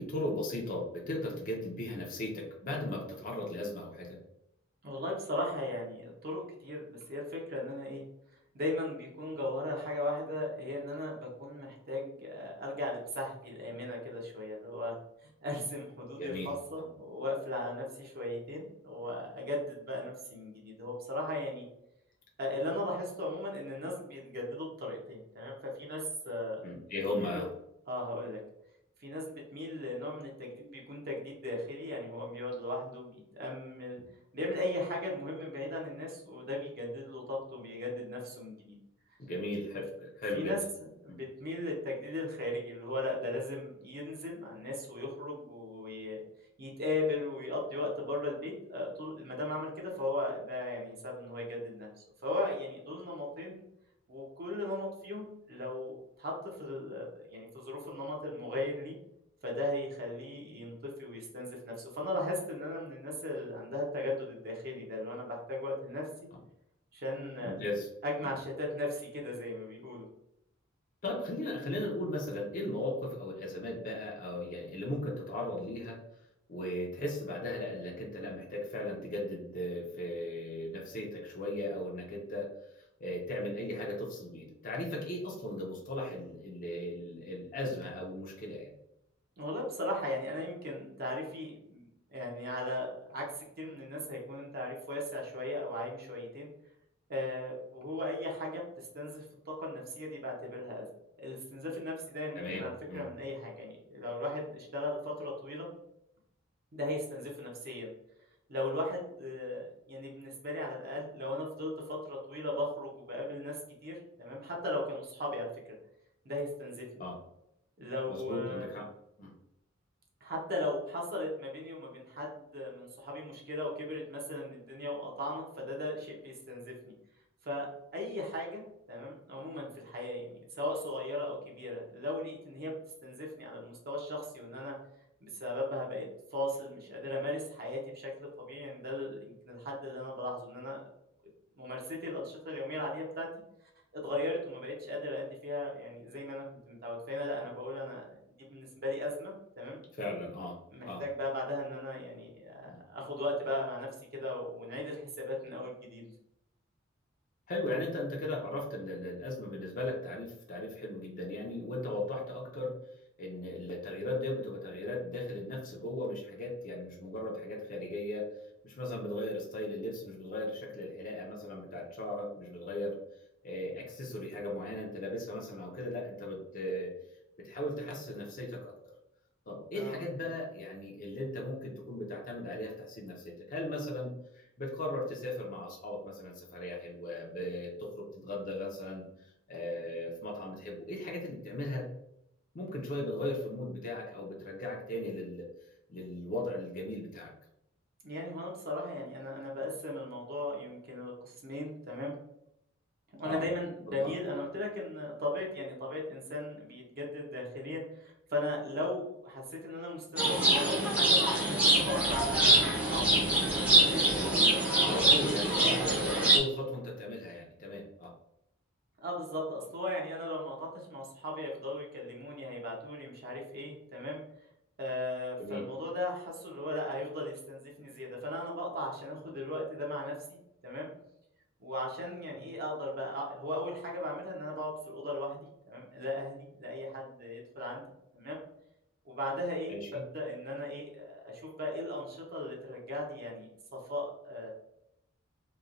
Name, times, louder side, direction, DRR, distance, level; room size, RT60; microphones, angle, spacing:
voice 1, 0.0-4.2 16.2-16.5 16.8-16.9 26.6-27.5 39.2-40.6 41.1-41.2 67.4-67.9 68.2-68.3 71.0-76.0 76.5-82.5 83.0-88.7 102.4-103.1 117.0-117.2 118.1-118.9 119.2-119.3 149.9-150.6 150.8-151.0 152.6-152.8 157.5-162.7 163.2-168.3 168.6-173.0 173.4-177.0 177.4-178.7 179.5-189.0 189.5-191.9 192.5-195.5 195.9-197.3 203.3-203.4 203.9-204.1 214.7-218.1 225.4-225.6 239.7-240.0, left 1 dB, 45° left, -1 dB, 0.6 m, -37 dB
voice 2, 4.8-8.0 8.5-14.9 15.2-21.7 22.4-26.6 27.0-27.5 27.9-28.4 29.0-34.0 34.3-38.8 40.3-40.6 41.0-46.2 46.6-51.9 52.2-53.6 54.1-59.0 59.4-66.1 66.9-67.5 68.0-70.1 89.4-96.5 97.1-100.9 101.2-105.7 106.7-107.9 108.5-113.6 113.8-115.5 116.2-117.0 117.8-118.7 120.2-126.9 127.4-127.7 127.9-128.6 128.9-132.7 133.0-134.7 135.2-136.1 136.3-140.8 141.6-143.3 143.9-148.1 148.5-149.8 150.7-156.1 179.7-180.3 198.0-202.1 203.2-213.3 213.8-215.6 219.0-224.2 224.8-230.4 230.6-230.9 231.6-237.8 238.1-238.4 239.0-244.5, left 1 dB, 50° right, -1 dB, 0.7 m, -37 dB
sound 1, 210.2-216.4, right 1 dB, 10° right, 0.6 m, -25 dB
3.0 x 2.2 x 2.5 m, 0.78 s
head